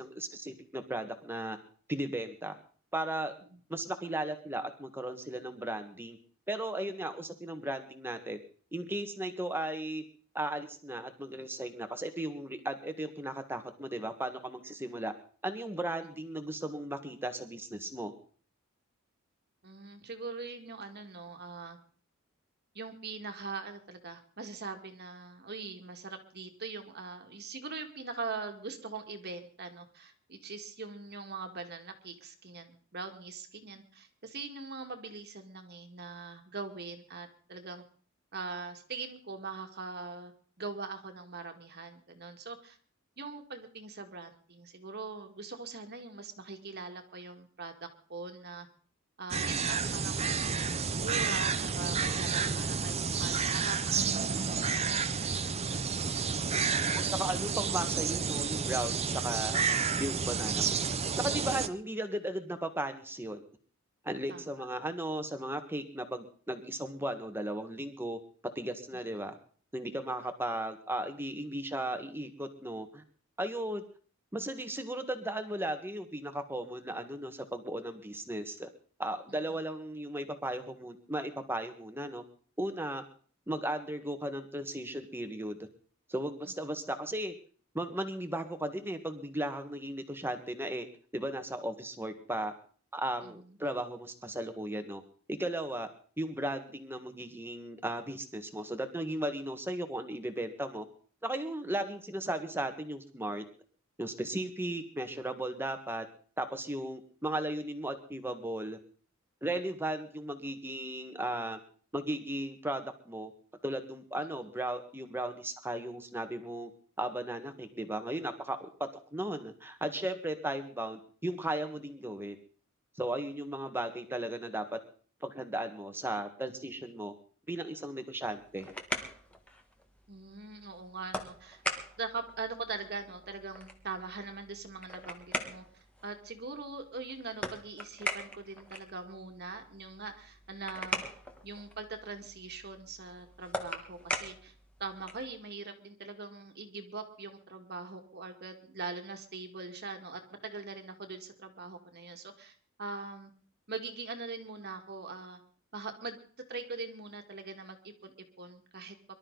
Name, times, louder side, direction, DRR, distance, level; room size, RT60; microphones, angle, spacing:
voice 1, 0.0-1.6 1.9-2.6 2.9-3.3 3.7-6.2 6.5-8.4 8.7-10.0 10.4-15.1 15.4-18.1 56.9-59.6 60.0-60.6 61.2-63.4 64.0-68.2 68.6-69.3 69.7-73.0 73.4-73.8 74.3-78.7 79.0-82.2 82.6-83.0 83.5-85.6 86.1-87.3 87.7-90.9 91.1-92.5 92.9-95.0 95.3-95.9 96.2-100.9 101.2-103.4 104.0-106.1 106.4-108.8 109.4-111.6 111.9-113.3 113.6-116.7 117.0-122.4 123.0-124.8 125.2-127.1 127.5-128.7, right 1 dB, 10° right, 8 dB, 1.7 m, -36 dB
voice 2, 19.6-21.8 22.7-37.8 38.3-40.3 40.6-42.8 43.2-48.7 49.2-50.4 51.0-52.9 53.2-55.8 64.3-64.7 68.9-69.0 70.2-70.3 79.5-79.6 86.5-86.6 93.2-93.6 130.1-131.6 132.0-141.1 141.4-144.5 144.8-153.3 153.7-155.4 155.7-156.2 156.5-159.0, right 4 dB, 55° right, 5 dB, 2.1 m, -42 dB
sound 1, 49.3-61.7, right 5 dB, 30° right, 0.8 m, -30 dB
sound 2, 128.3-145.3, left 1 dB, 5° left, 1.7 m, -42 dB
23.5 x 12.5 x 4.1 m, 0.44 s
head